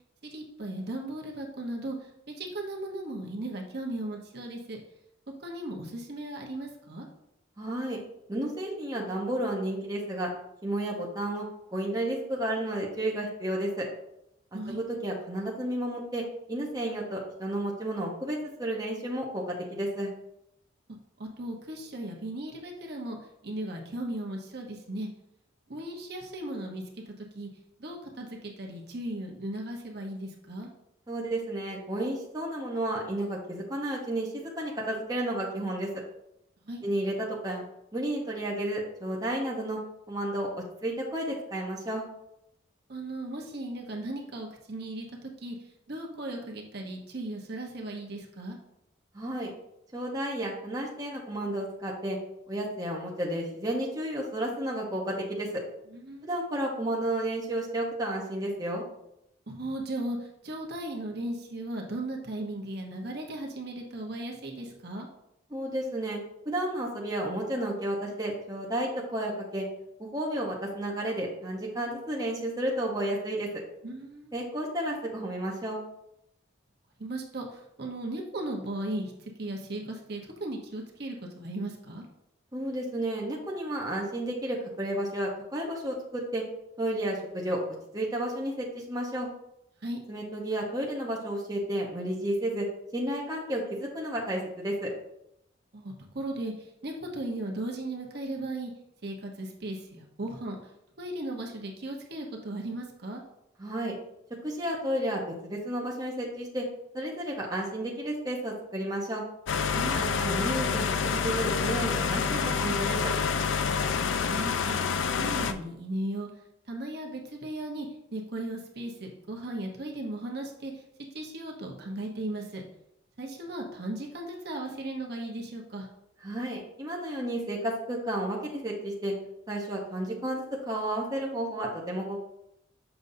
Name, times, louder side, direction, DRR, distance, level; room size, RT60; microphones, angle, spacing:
voice 1, 0.2-2.0 2.3-4.8 5.4-7.1 14.5-14.8 21.2-23.2 23.4-25.1 25.7-27.5 27.8-30.7 36.7-36.8 42.9-45.6 45.9-48.6 55.9-56.4 59.5-60.2 60.4-65.1 73.8-74.3 77.0-82.0 89.8-90.0 95.7-98.7 99.0-100.6 101.0-103.2 109.7-110.0 114.3-114.8 115.2-116.3 116.7-120.8 121.1-122.6 123.2-125.9, right 1 dB, 55° right, 0 dB, 1.0 m, -36 dB
voice 2, 7.6-8.0 8.3-10.3 10.6-13.9 14.7-20.1 31.1-35.9 36.8-37.6 37.9-39.8 40.1-40.5 40.8-42.0 49.1-49.5 49.9-52.2 52.5-55.6 56.2-58.8 65.5-66.2 66.5-69.7 70.0-73.5 74.3-75.8 82.5-86.4 86.8-87.6 87.9-89.3 90.1-92.7 92.9-94.9 103.6-103.9 104.4-106.7 106.9-109.2 109.9-113.1 126.2-129.1 129.5-132.2, right 1 dB, 20° right, -2 dB, 0.9 m, -32 dB
sound 1, 109.5-115.5, left 6 dB, 70° left, 0.4 m, -28 dB
7.0 x 5.3 x 2.7 m, 0.80 s
head